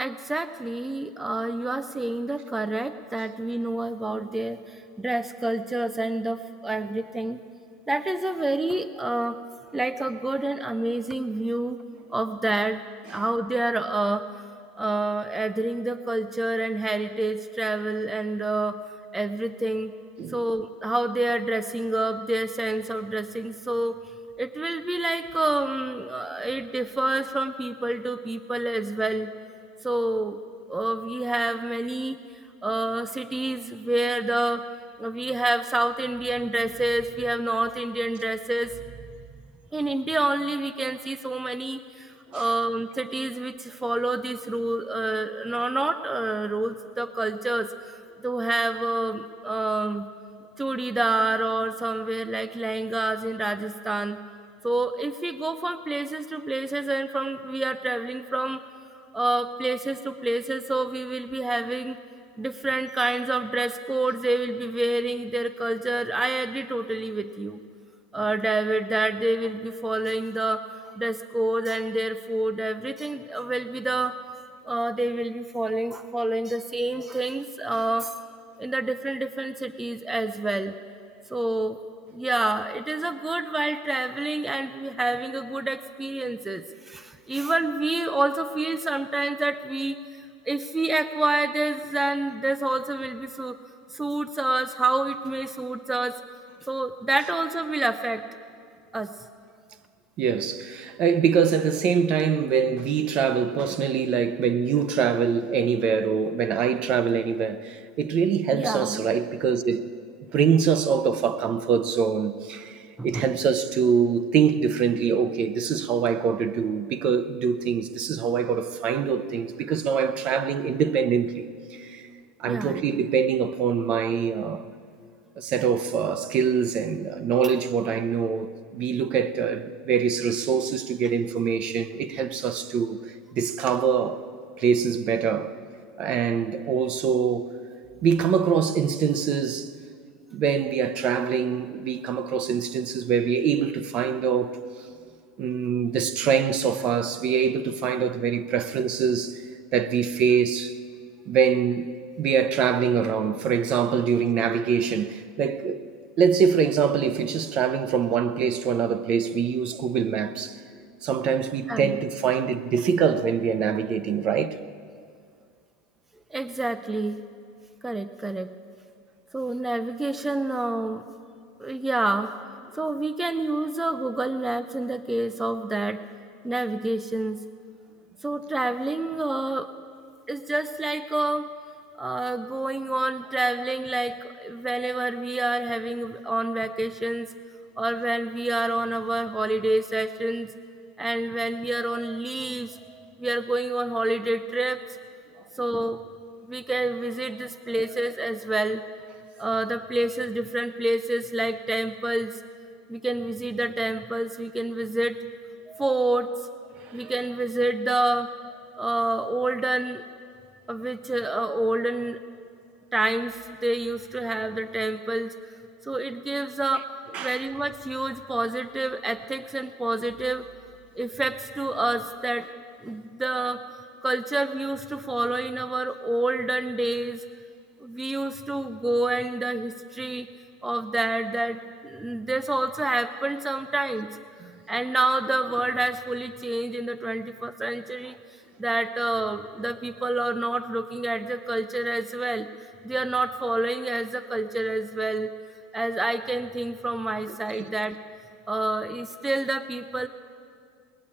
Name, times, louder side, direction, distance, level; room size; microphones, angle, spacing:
voice 1, 0.0-7.4 7.9-9.4 9.7-11.8 12.1-12.8 13.1-14.2 14.8-18.8 19.1-19.9 20.3-24.0 24.4-29.3 29.8-30.4 30.7-32.2 32.6-34.6 35.0-38.7 39.7-50.1 50.6-54.2 54.6-58.6 59.1-62.0 62.4-67.6 68.1-70.6 71.0-74.2 74.6-78.2 78.6-80.8 81.3-81.8 82.1-90.2 90.5-93.6 93.9-96.2 96.6-98.2 98.9-99.1 108.5-109.0 113.0-113.3 122.4-122.8 161.7-162.0 166.3-167.2 167.8-168.5 169.3-171.0 171.6-172.3 172.7-176.0 176.4-177.4 178.2-179.7 180.3-181.5 182.0-187.3 187.8-190.5 191.0-194.8 195.5-196.0 196.4-199.0 199.4-202.4 202.9-205.2 205.7-206.5 206.9-210.0 210.7-212.2 212.9-215.3 215.8-216.8 217.2-220.4 221.0-222.5 222.8-223.6 224.0-227.2 227.8-230.3 230.6-234.1 234.7-238.1 238.6-242.5 242.8-245.3 245.7-248.0 248.5-250.1, right 2 dB, 10° right, 0.4 m, -28 dB
voice 2, 100.2-109.9 110.3-122.0 122.4-124.6 125.4-133.0 133.3-134.3 134.6-135.6 136.0-137.5 138.0-139.7 140.3-144.6 145.4-149.4 149.7-150.7 151.3-151.9 152.2-155.8 156.2-160.6 161.0-164.6 206.8-207.1 217.1-217.4 247.6-247.7, right 7 dB, 40° right, 0.7 m, -24 dB
19.5 x 7.3 x 9.8 m
supercardioid pair, 135°, 3 cm